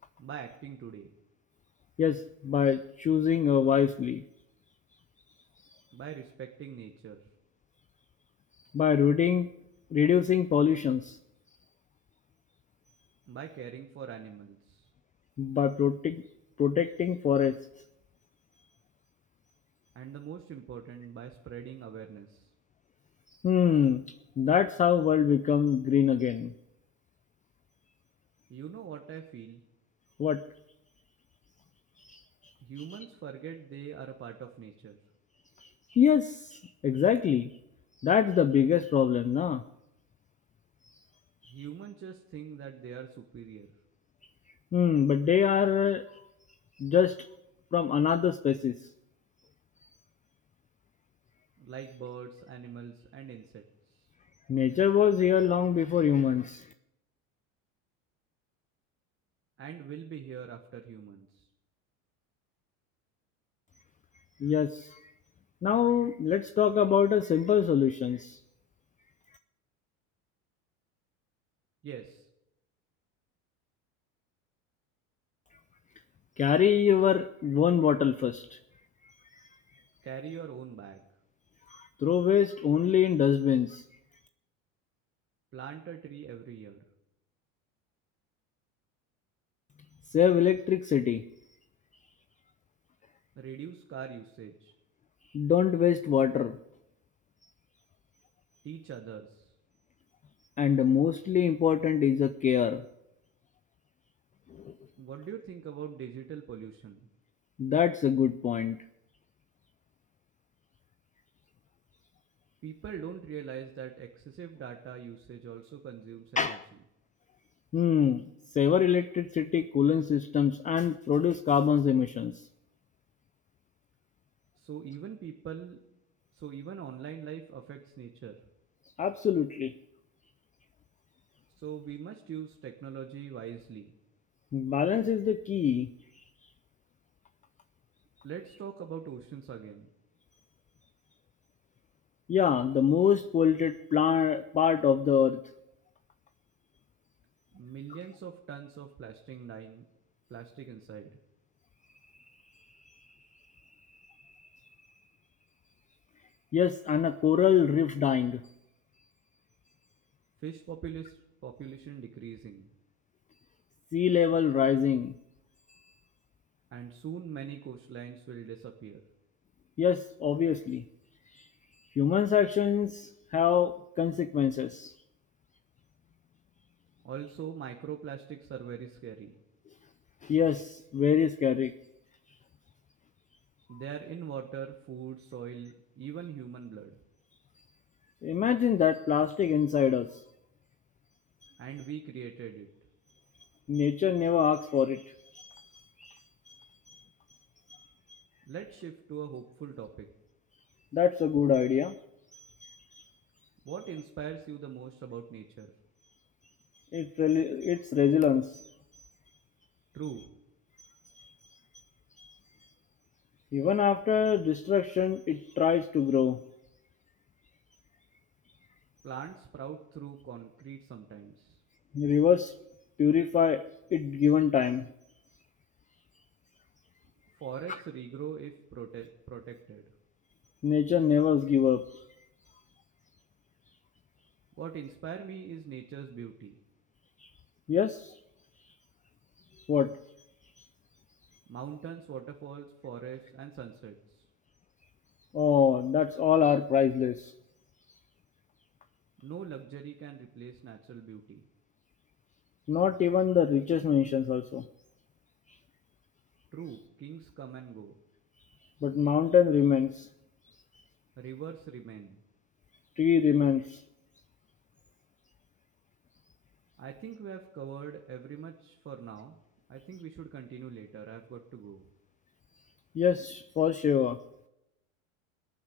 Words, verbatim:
by acting today, Yes, by choosing uh, wisely, by respecting nature, by reading, reducing pollutions, by caring for animals, by protect, protecting forests, and the most important, by spreading awareness. Hmm, that's how world become green again. You know what I feel? What? Humans forget they are a part of nature. Yes, exactly. That's the biggest problem, na? Humans just think that they are superior. Hmm, but they are just from another species. Like birds, animals, and insects. Nature was here long before humans. And will be here after humans. Yes. Now let's talk about a simple solutions. Yes, Carry your own bottle first. carry your own bag. Throw waste only in dustbins. Plant a tree every year. Save electricity. Reduce car usage. Don't waste water. Teach others. And the mostly important is a care. What do you think about digital pollution? That's a good point. People don't realize that excessive data usage also consumes energy. Hmm. Save electricity, cooling systems, and produce carbon emissions. So even people, so even online life affects nature. Absolutely. So we must use technology wisely. Balance is the key. Let's talk about oceans again. Yeah, the most polluted pla- part of the earth. Millions of tons of plastic nine plastic inside. Yes, and a coral reef dying. Fish population population decreasing. Sea level rising. And soon many coastlines will disappear. Yes, obviously. Humans' actions have consequences. Also, microplastics are very scary. Yes, very scary. They are in water, food, soil, even human blood. Imagine that plastic inside us. And we created it. Nature never asks for it. Let's shift to a hopeful topic. That's a good idea. What inspires you the most about nature? It really, it's resilience. True. Even after destruction, it tries to grow. Plants sprout through concrete sometimes. Rivers purify it given time. Forests regrow if prote- protected. Nature never give up. What inspires me is nature's beauty. Yes, what? Mountains, waterfalls, forests, and sunsets. Oh, that's all are priceless. No luxury can replace natural beauty. Not even the richest nations also. True, kings come and go. But mountain remains. Rivers remain. Tree remains. I think we have covered every much for now. I think we should continue later. I've got to go. Yes, for sure.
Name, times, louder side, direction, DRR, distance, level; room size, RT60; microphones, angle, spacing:
voice 1, 0.2-1.1 5.9-7.3 13.3-14.9 19.9-22.5 28.5-29.6 32.6-35.0 41.5-43.7 51.6-54.1 59.6-61.5 71.8-72.3 80.0-81.0 85.5-86.8 93.4-94.7 98.6-99.5 105.0-107.1 112.6-116.6 124.6-125.8 126.3-128.4 131.5-133.9 138.2-139.9 147.5-149.8 150.3-151.1 160.4-162.7 166.7-169.0 177.0-179.3 183.7-187.0 191.6-192.7 198.5-200.1 203.6-205.7 209.9-210.3 219.0-221.6 227.4-229.8 234.6-236.5 241.5-244.2 249.2-251.4 256.5-257.9 261.2-262.2 266.8-269.4 269.7-271.9, right 8 dB, 30° right, 3 dB, 1.3 m, -42 dB
voice 2, 2.0-4.2 8.7-9.5 9.9-11.2 15.4-16.2 16.6-17.6 23.4-24.0 24.4-26.5 30.2-30.4 32.0-32.2 35.6-37.5 38.0-39.6 41.4-41.5 44.7-46.2 46.8-47.3 47.7-48.7 54.5-56.7 64.4-65.1 65.6-68.4 76.4-78.6 79.0-79.1 81.7-83.8 90.1-91.2 95.3-96.6 100.6-102.8 104.6-104.7 107.6-108.8 116.4-116.6 117.7-118.2 118.5-122.4 129.0-129.7 134.5-135.9 142.3-145.4 153.9-154.5 156.5-158.4 163.9-165.1 169.8-170.8 171.4-171.5 171.9-174.9 180.2-181.7 188.2-190.2 191.4-191.5 193.7-195.0 195.3-195.7 196.0-196.1 196.5-196.6 196.9-197.0 197.7-197.8 200.9-201.9 202.3-203.1 206.9-208.7 211.2-211.3 212.2-212.3 213.5-216.4 221.9-222.5 223.0-223.6 223.9-224.9 230.6-232.0 237.2-237.3 237.7-238.2 239.7-239.9 245.3-247.3 252.7-254.6 258.8-260.1 263.0-263.8 272.9-274.2, left 8 dB, 20° left, 14 dB, 0.4 m, -25 dB
20.5 x 8.7 x 5.0 m, 0.85 s
hypercardioid pair, 95°, 40 cm